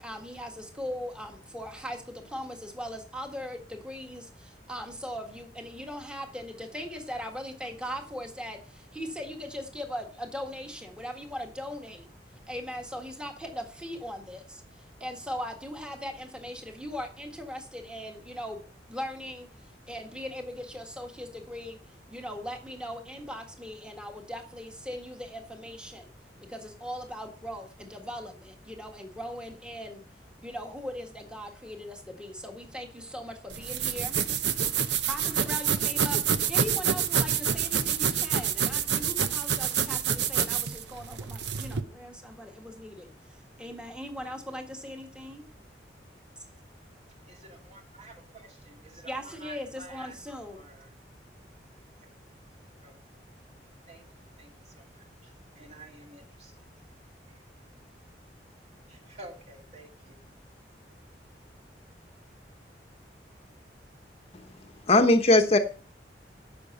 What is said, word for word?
um, he has a school um, for high school diplomas as well as other degrees. Um, so if you, and you don't have to, and the thing is that I really thank God for is that he said you could just give a, a donation, whatever you want to donate. Amen. So he's not putting a fee on this. And so I do have that information. If you are interested in, you know, learning and being able to get your associate's degree, you know, let me know, inbox me, and I will definitely send you the information, because it's all about growth and development, you know, and growing in, you know, who it is that God created us to be. So we thank you so much for being here. Pastor Darrell, you came up. Anyone else would like to say anything, you can. And I do apologize for Pastor to say, and I was just going over my, you know, but it was needed. Amen. Anyone else would like to say anything? Is it on? I have a question. Is it yes, it is. It's on Zoom. Thank you. Thank you so much. And I am interested. Okay. Thank you. I'm interested.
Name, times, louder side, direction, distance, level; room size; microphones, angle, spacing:
voice 1, 0.0-12.1 12.5-14.6 15.0-18.6 18.9-19.5 19.9-21.8 22.1-26.1 26.5-30.0 30.4-34.2 35.0-45.4 49.0-50.6, equal, 5° right, 1.6 m, -39 dB
sound 1, 33.5-41.8, right 8 dB, 75° right, 0.8 m, -27 dB
voice 2, 47.3-50.1 50.5-50.9 52.8-52.9 53.9-54.0 54.4-54.8 55.6-56.5 58.9-59.9, right 2 dB, 40° right, 2.6 m, -50 dB
voice 3, 64.9-65.6, left 2 dB, 35° left, 0.9 m, -19 dB
10.5 x 6.7 x 5.4 m
head